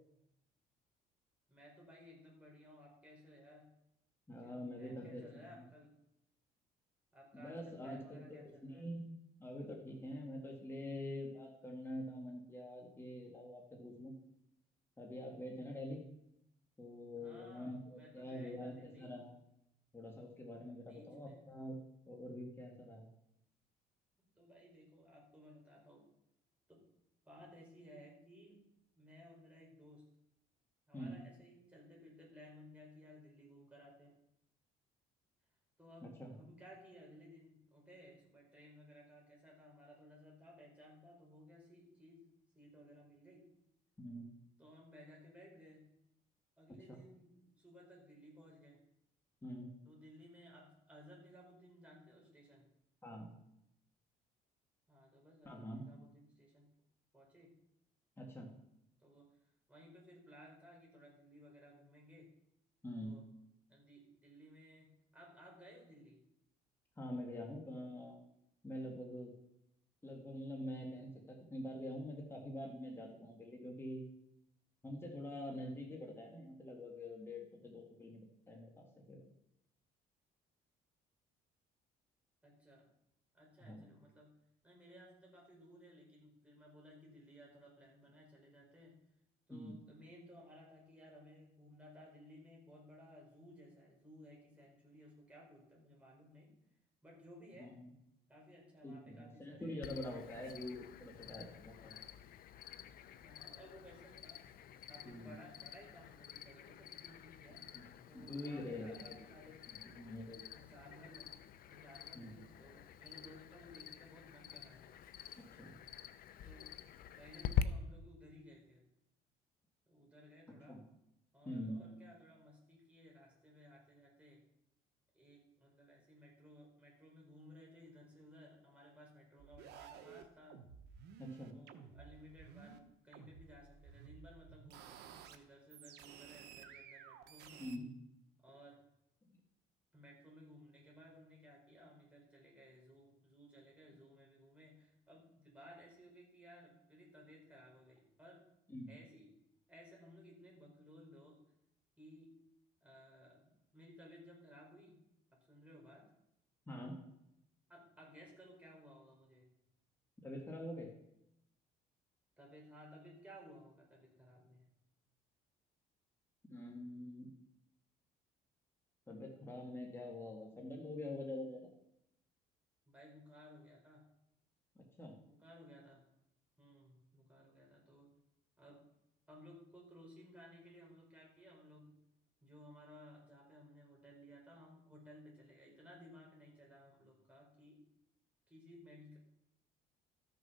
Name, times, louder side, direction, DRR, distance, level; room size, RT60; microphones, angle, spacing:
voice 1, 1.5-3.7 4.4-5.9 7.1-8.9 17.2-19.2 20.8-21.4 24.4-26.1 26.7-26.8 27.2-28.6 29.0-30.1 30.9-34.1 35.8-42.3 42.5-43.5 44.6-45.9 46.6-48.8 49.8-52.7 54.9-56.7 57.1-57.6 59.0-59.3 59.7-62.3 63.0-63.2 63.7-66.2 82.4-82.9 83.3-84.3 84.6-89.0 89.5-96.5 97.0-97.8 98.3-99.9 100.2-100.5 102.9-104.4 104.9-107.6 108.0-109.7 110.5-111.4 111.7-114.9 116.4-116.7 117.2-118.8 119.9-120.8 121.3-124.4 125.1-130.6 131.5-137.6 138.4-138.8 139.9-148.4 148.9-149.3 149.7-151.4 152.0-152.4 152.8-155.0 155.3-156.0 157.7-159.5 162.4-164.6 172.9-174.0 175.2-176.1 176.6-178.1 178.6-178.9 179.3-182.0 182.4-187.8 188.5-189.2, equal, 5° right, -3 dB, 4.8 m, -59 dB
voice 2, 4.3-5.4 7.3-9.1 9.4-14.1 15.0-16.0 16.8-19.3 19.9-21.8 22.1-23.1 30.9-31.2 36.0-36.4 44.0-44.3 46.9-47.0 49.4-49.7 53.0-53.4 55.4-55.8 58.2-58.5 62.8-63.2 67.0-68.2 68.6-69.3 70.0-74.0 74.8-79.2 83.6-83.9 89.5-89.8 97.6-97.9 98.8-102.0 105.0-105.4 107.7-107.8 108.1-109.1 109.8-110.4 112.1-112.4 115.4-115.7 120.5-120.8 121.5-121.8 131.2-131.6 137.6-137.9 148.7-148.9 156.7-157.0 160.2-160.9 166.5-167.3 169.1-171.7 174.8-175.2, left 1 dB, 15° left, 0 dB, 2.0 m, -46 dB
Cricket, 99.8-117.6, left 10 dB, 60° left, 0.6 m, -47 dB
sound 1, 129.4-132.8 133.1-135.4 135.7-137.8, right 8 dB, 80° right, 1.1 m, -55 dB
13.5 x 6.8 x 5.7 m, 0.81 s
cardioid pair, 110°, 17 cm